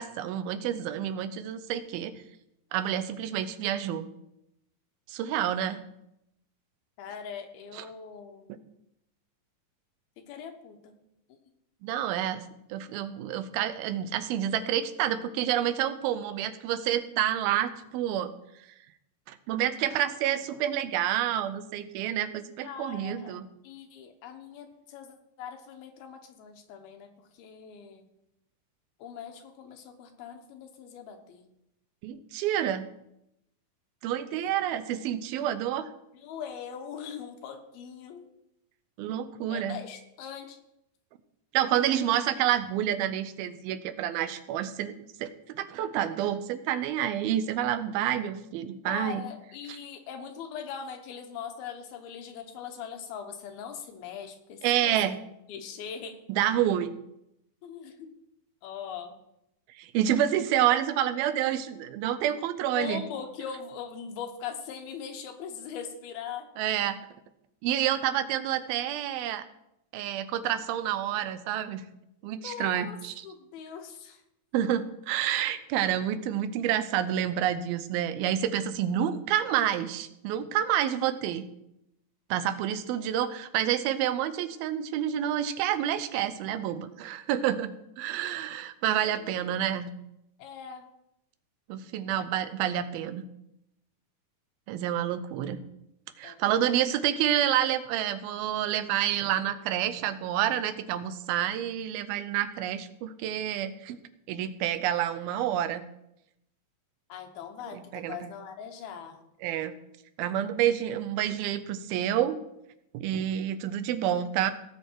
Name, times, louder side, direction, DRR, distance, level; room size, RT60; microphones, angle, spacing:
voice 1, 0.0-2.1 2.7-4.1 5.1-5.8 7.7-7.9 8.5-8.6 11.8-12.4 12.7-18.3 19.3-23.5 32.0-32.9 34.0-35.9 39.0-39.8 41.5-45.0 45.2-45.3 45.6-49.2 54.6-55.2 56.3-56.9 59.8-63.0 66.6-67.0 67.6-69.4 69.9-71.8 72.2-73.1 74.5-81.5 82.3-87.7 88.0-89.9 91.7-93.2 94.7-95.6 96.2-104.0 104.3-105.8 107.7-108.3 109.4-109.8 110.2-112.4 112.9-114.5, right 11 dB, 85° right, 12 dB, 2.6 m, -28 dB
voice 2, 7.0-8.6 10.2-10.9 11.3-11.4 22.6-23.4 23.6-28.0 29.0-31.4 34.3-34.6 36.1-38.3 39.5-40.6 48.8-55.1 55.5-56.2 57.6-58.1 58.6-59.1 62.7-66.5 72.2-73.0 73.2-74.2 89.2-89.6 90.4-90.9 96.2-96.4 107.1-109.2, left 7 dB, 90° left, 5 dB, 3.1 m, -41 dB
17.5 x 6.6 x 4.6 m, 0.83 s
omnidirectional pair, 4.2 m